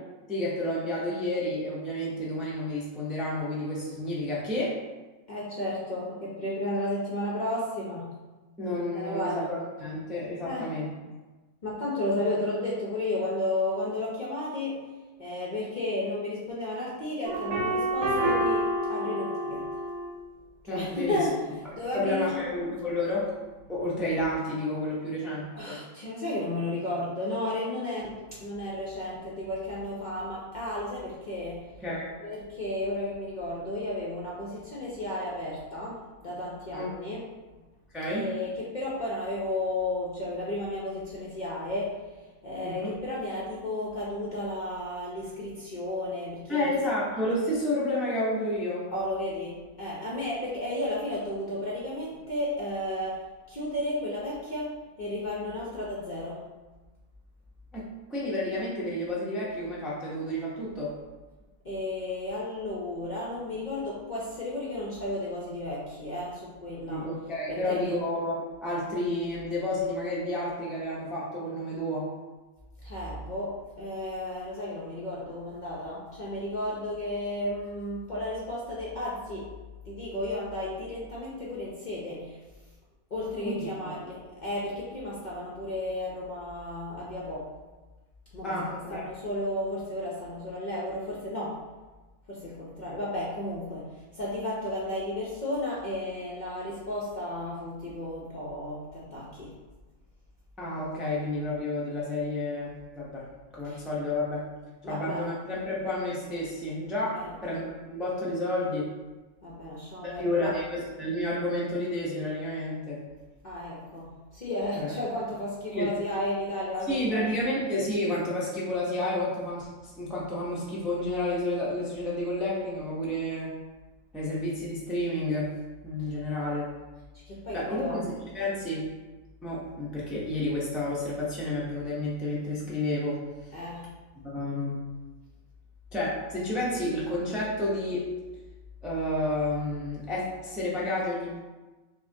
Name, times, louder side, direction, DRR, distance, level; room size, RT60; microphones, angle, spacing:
voice 1, 0.3-4.8 8.6-11.2 20.7-21.3 21.9-23.3 23.7-25.8 31.8-32.1 36.7-36.9 37.9-38.3 42.6-42.9 46.5-48.9 57.7-61.0 66.9-72.1 83.4-83.9 88.4-89.1 100.6-103.3 103.5-104.4 104.9-108.9 110.2-113.0 114.8-114.9 115.7-115.9 116.9-123.5 124.1-125.5 125.8-126.7 127.5-128.9 129.4-133.2 134.2-134.9 135.9-138.1 138.8-141.4, left 1 dB, ahead, -6 dB, 0.3 m, -30 dB
voice 2, 5.3-8.1 8.9-9.5 10.4-10.8 11.6-14.8 15.2-19.7 20.6-22.5 25.5-31.9 32.2-37.3 38.1-42.0 42.4-46.7 48.9-56.5 61.6-67.1 67.5-68.0 72.8-79.5 79.8-82.4 83.1-87.5 88.3-91.6 92.3-93.9 94.1-99.5 103.6-103.8 104.8-105.2 107.1-107.4 109.4-110.5 113.4-117.3 127.1-128.1 133.5-133.9, left 1 dB, 50° left, -7 dB, 0.5 m, -33 dB
sound 1, 17.3-20.1, right 1 dB, 85° right, 1.3 m, -28 dB
5.3 x 2.1 x 2.7 m, 1.2 s
omnidirectional pair, 1.5 m